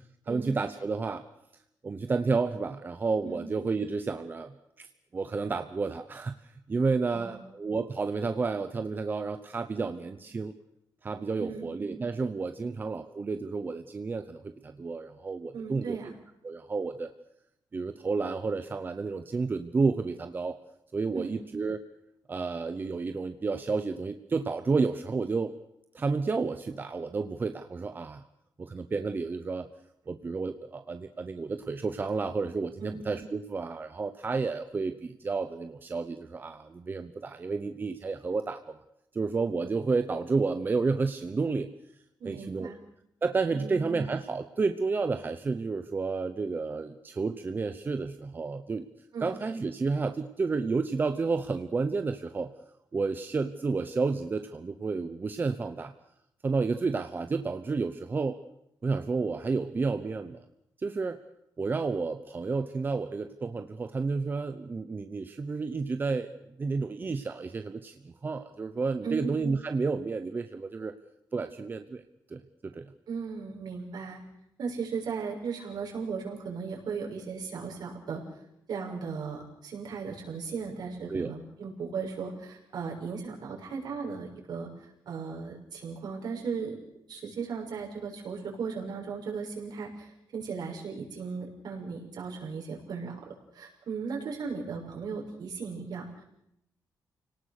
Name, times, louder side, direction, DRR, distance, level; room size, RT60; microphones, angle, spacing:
voice 1, 0.3-1.2 1.8-4.9 5.1-6.3 6.7-10.5 11.0-16.0 16.4-17.1 17.7-20.6 20.9-21.8 22.3-25.5 25.9-28.2 28.6-29.7 30.1-38.6 39.1-41.7 42.2-42.7 43.2-48.9 49.2-52.5 52.9-55.9 56.4-58.4 58.8-60.4 60.8-61.2 61.6-66.3 66.6-70.9 71.3-72.0 72.3-72.9 81.1-81.3, right 4 dB, 25° right, 8 dB, 0.8 m, -31 dB
voice 2, 7.1-7.5 9.8-10.0 11.4-11.8 12.6-12.8 15.5-16.1 21.1-21.3 32.8-33.0 42.2-42.8 43.5-43.8 49.1-49.3 69.0-69.3 73.1-74.2 74.6-78.2 78.7-86.7 87.1-96.1, right 5 dB, 65° right, -1 dB, 6.2 m, -37 dB
29.5 x 18.5 x 6.7 m, 0.80 s
wide cardioid pair, 175°, 7 cm